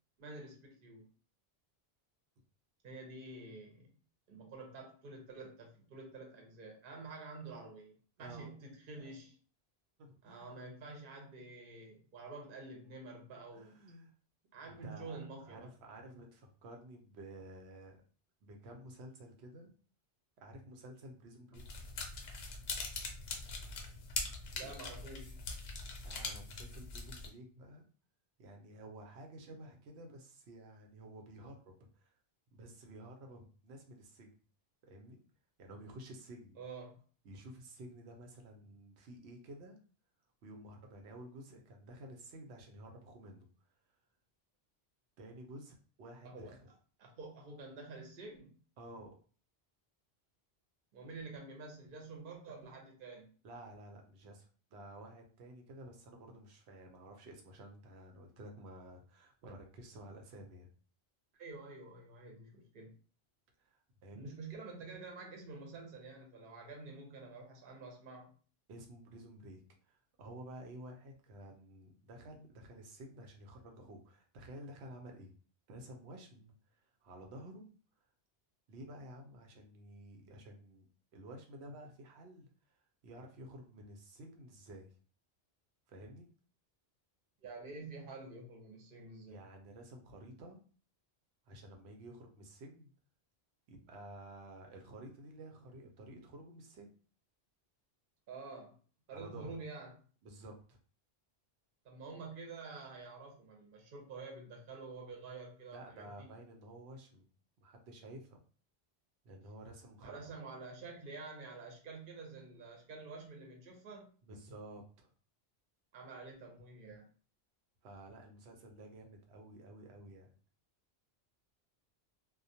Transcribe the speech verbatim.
مان ريسبكت يو. هي دي المقولة بتاعته طول التلات في طول التلات أجزاء. أهم حاجة عنده العربية، ما ينفعش اه تتخدش. اه ما ينفعش حد وعربية بتقلد نمر بقى و... انت عارف شغل المافيا عارف بقى. عارف بتفكرني ب بكم مسلسل كده. عارف مسلسل بريزون بريك؟ لا معرفوش. آه مسلسل بريزون بريك بقى، يعني هو حاجة شبه كده، بس يعني هو بيهرب، بس بيهرب ناس من السجن، فاهمني؟ يعني هو بيخش السجن، اه يشوف السجن ده مثلا فيه ايه كده، ويقوم مهرب. يعني اول جزء كان دخل السجن عشان يهرب اخوه منه. تاني جزء واحد أخو دخل. أخو أخو كان دخل السجن. اه ومين اللي كان بيمثل، جاسون برضه ولا حد تاني؟ لا لا لا مش جاسون، ده واحد تاني كده، بس انا برضو مش فاهم، ما اعرفش اسمه، عشان انت انا قلت لك ما ما بركزش مع الاسامي يعني. أيوه أيوه أيوه عادي مش مشكلة. مش فاهمني؟ مشكلة، ما أنت كده كده معاك اسم المسلسل يعني، فلو عجبني ممكن أبقى أبحث عنه وأسمعه. اسمه بريزون بريك. هو بقى ايه، واحد كان دخل دخل السجن عشان يخرج اخوه. تخيل دخل عمل ايه؟ رسم وشم على ظهره. ليه بقى يا عم؟ عشان ي... عشان الوشم ده بقى في حل يعرف يخرج من السجن ازاي، فاهمني؟ يعني إيه في حل يخرج من السجن إزاي؟ يعني رسم خريطة عشان لما يجي يخرج من السجن، يبقى الخريطة دي اللي هي خريطة طريقة خروجه من السجن اه على خريطة هروب ظهره. يعني. بالظبط. طب ما هما كده هيعرفوا، ما ما الشرطة وهي بتدخله وهو بيغير كده لا والحاجات ده دي. باين ان هو وشم، محدش هيفهم، لان هو رسم خ... رسموا على شكل يعني، على أشكال كده زي الأشكال الوشم اللي بنشوفها. بالظبط. عمل عليه تمويه يعني. فلا المسلسل ده جامد قوي قوي قوي يعني.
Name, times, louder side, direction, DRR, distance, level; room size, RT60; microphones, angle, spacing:
voice 1, 0.2-1.1 2.8-3.9 4.3-7.9 8.2-9.4 10.2-13.8 14.5-15.7 24.5-25.4 36.6-37.0 46.2-46.6 47.0-48.6 50.9-53.3 61.4-62.9 64.1-68.3 87.4-89.4 98.3-98.8 99.1-99.9 101.8-106.3 110.0-114.1 115.9-117.0, right 3 dB, 60° right, 1 dB, 0.8 m, -48 dB
voice 2, 8.2-8.5 10.0-10.6 13.5-14.1 14.6-18.0 18.4-19.7 20.4-21.8 26.0-27.8 28.4-32.1 32.5-34.3 34.9-35.2 35.6-36.6 37.2-39.8 40.4-43.5 45.2-46.7 48.8-49.1 53.4-60.7 63.6-64.4 68.7-75.3 75.7-76.5 77.0-77.7 78.7-80.9 81.1-82.8 83.0-84.9 85.9-86.3 89.3-90.6 91.5-92.9 93.7-96.9 99.1-99.5 100.2-100.8 105.7-107.2 107.6-108.4 109.2-110.2 114.3-115.1 117.8-120.3, right 1 dB, 90° right, 3 dB, 0.9 m, -52 dB
sound 1, 21.5-27.3, left 3 dB, 75° left, 0.8 m, -42 dB
2.2 x 2.1 x 2.7 m, 0.40 s
omnidirectional pair, 1.1 m